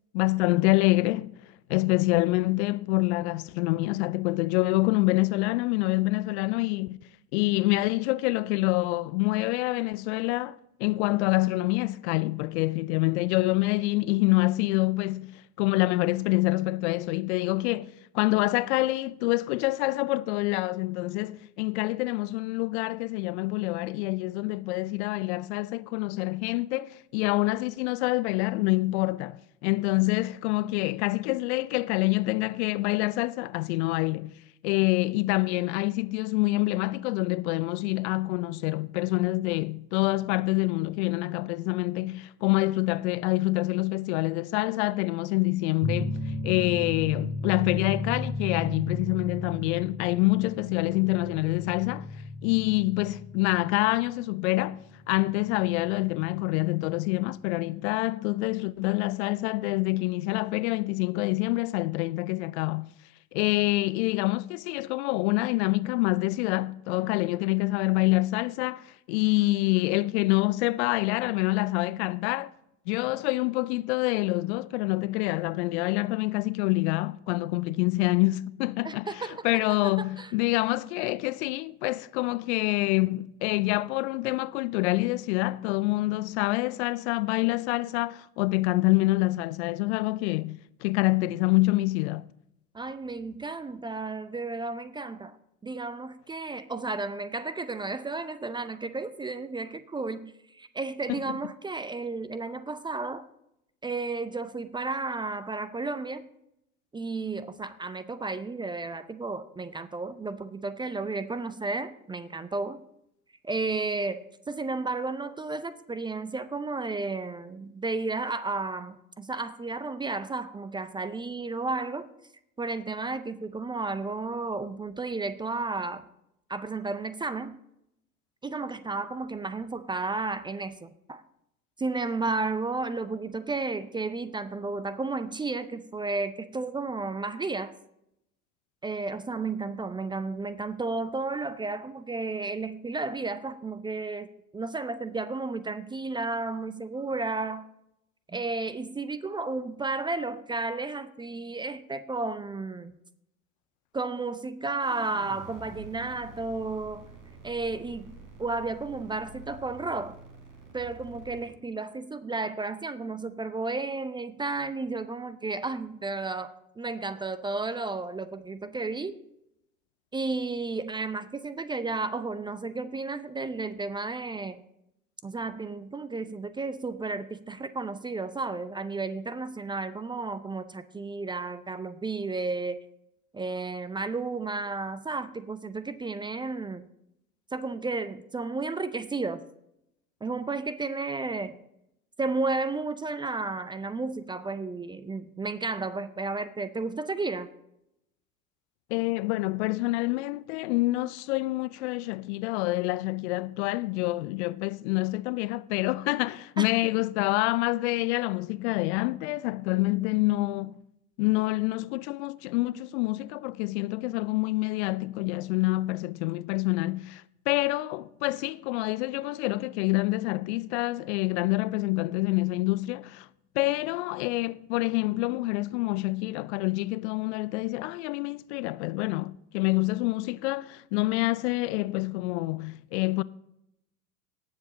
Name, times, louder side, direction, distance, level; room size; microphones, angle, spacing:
voice 1, 0.1-1.4 1.7-7.0 7.3-34.3 34.6-52.1 52.4-54.8 55.1-62.9 63.3-72.5 72.9-92.3 101.1-101.4 198.9-210.8 211.2-223.3 223.6-233.2, left 21 dB, 50° left, 0.4 m, -26 dB
sound 1, 45.8-57.0, left 1 dB, 25° right, 2.6 m, -36 dB
voice 2, 78.8-79.5 80.2-80.3 92.7-95.4 95.6-103.3 103.8-106.3 106.9-112.8 113.4-122.1 122.6-126.1 126.5-127.6 128.4-131.2 131.8-137.7 138.8-147.7 148.3-152.9 153.9-157.1 157.4-160.2 160.7-169.2 170.1-174.6 175.2-182.8 183.3-186.9 187.5-189.5 190.2-191.6 192.2-197.5 206.6-206.7, right 3 dB, 10° right, 0.5 m, -33 dB
sound 2, 154.8-161.5, right 3 dB, 45° right, 4.8 m, -48 dB
18.0 x 7.4 x 4.0 m
figure-of-eight pair, 75°, 44 cm